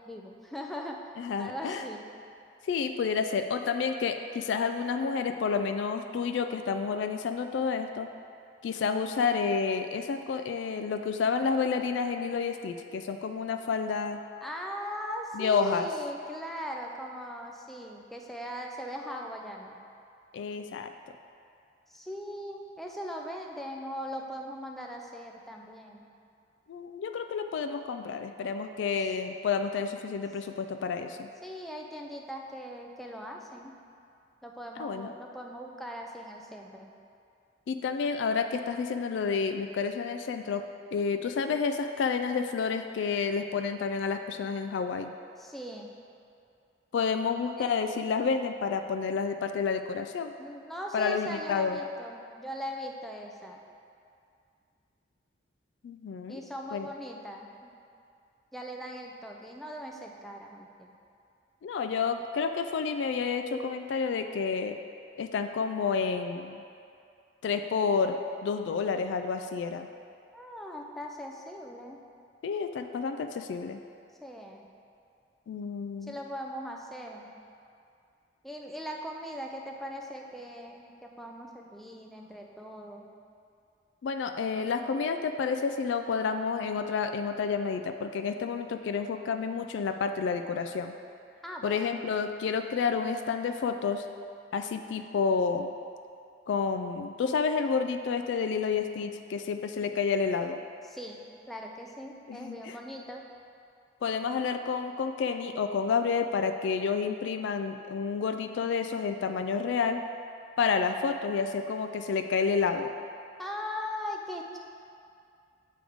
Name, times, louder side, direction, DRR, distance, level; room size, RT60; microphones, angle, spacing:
voice 1, 0.0-1.0 1.4-2.1 14.4-19.8 21.9-26.1 31.4-33.8 34.4-36.9 45.4-46.0 47.3-47.7 50.4-53.6 56.3-57.7 58.5-60.9 70.3-72.0 74.2-74.7 76.1-77.3 78.4-83.1 91.4-91.9 100.8-103.2 113.4-114.6, equal, ahead, 0 dB, 0.4 m, -40 dB
voice 2, 1.2-1.8 2.6-8.1 8.6-14.2 15.3-15.9 20.3-20.9 26.7-31.3 34.8-35.1 37.7-40.6 40.9-45.1 46.9-50.3 50.9-51.8 55.8-56.4 56.7-56.9 61.6-64.8 65.2-66.6 67.4-68.2 68.4-69.9 72.4-73.8 75.5-76.2 84.0-90.9 91.6-94.1 94.5-95.7 96.5-100.6 102.3-102.8 104.0-110.0 110.6-112.9, left 5 dB, 75° left, 7 dB, 0.3 m, -30 dB
7.7 x 3.5 x 5.0 m, 2.4 s
head